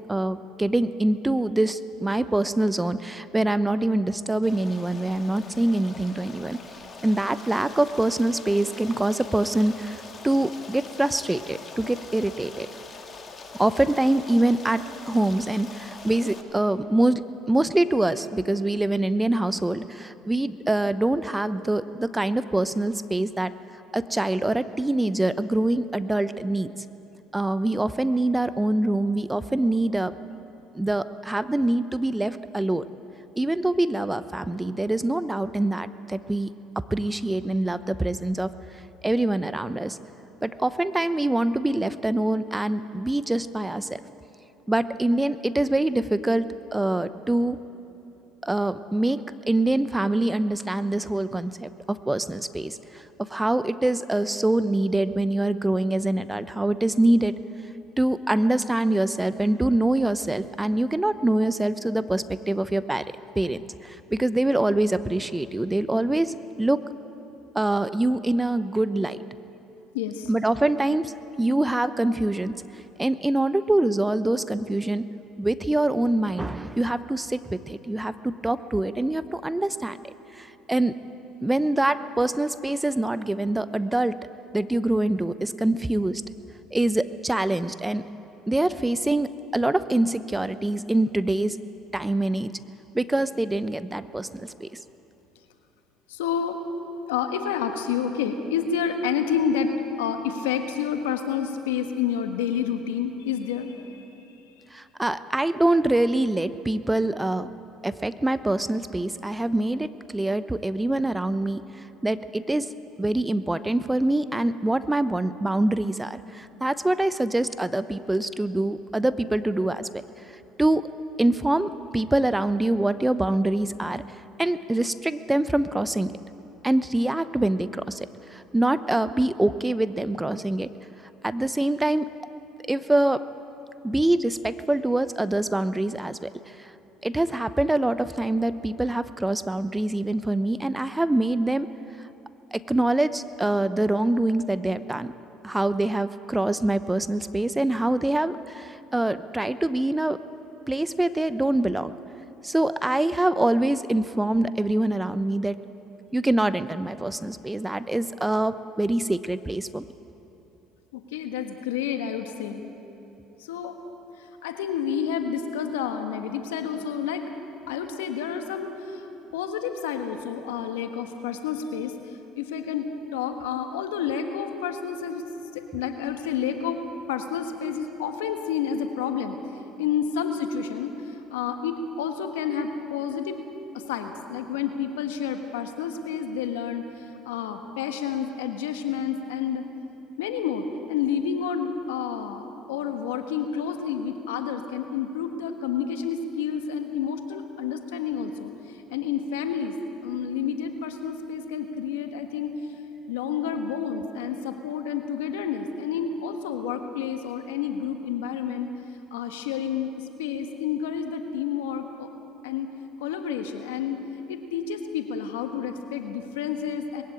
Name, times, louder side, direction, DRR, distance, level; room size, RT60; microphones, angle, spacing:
voice 1, 0.1-6.6 7.0-12.7 13.6-17.2 17.5-23.5 23.9-26.7 27.3-30.1 30.7-32.8 33.4-38.6 39.0-40.0 40.4-43.9 44.7-47.6 48.4-57.4 58.0-63.1 63.4-66.8 67.5-69.2 70.3-72.6 73.0-75.1 75.4-80.0 80.3-80.9 81.4-84.2 84.5-86.2 86.7-88.0 88.5-91.6 91.9-92.6 92.9-94.7 104.7-107.5 107.8-112.7 113.0-120.0 120.6-120.9 121.2-124.0 124.4-126.1 126.6-130.7 131.2-132.1 132.7-133.2 133.8-136.7 137.0-141.7 142.5-145.1 145.4-150.2 150.7-151.9 152.4-155.6 156.1-159.8, right 1 dB, 10° right, 13 dB, 0.8 m, -24 dB
Stream, 4.4-16.4, left 4 dB, 40° left, 2.1 m, -43 dB
voice 2, 69.9-70.3 72.0-72.1 96.1-96.6 97.1-104.0 160.9-162.7 163.4-163.8 164.4-167.3 167.7-169.0 169.3-171.9 172.4-175.2 175.5-176.8 177.1-179.4 179.8-183.4 183.7-189.6 190.2-199.7 200.0-202.5 203.1-208.7 209.1-212.1 212.4-212.7 213.0-214.0 214.3-217.0, left 8 dB, 90° left, 7 dB, 1.4 m, -29 dB
21.0 x 15.5 x 8.8 m, 3.0 s
hypercardioid pair, 70°, 0 cm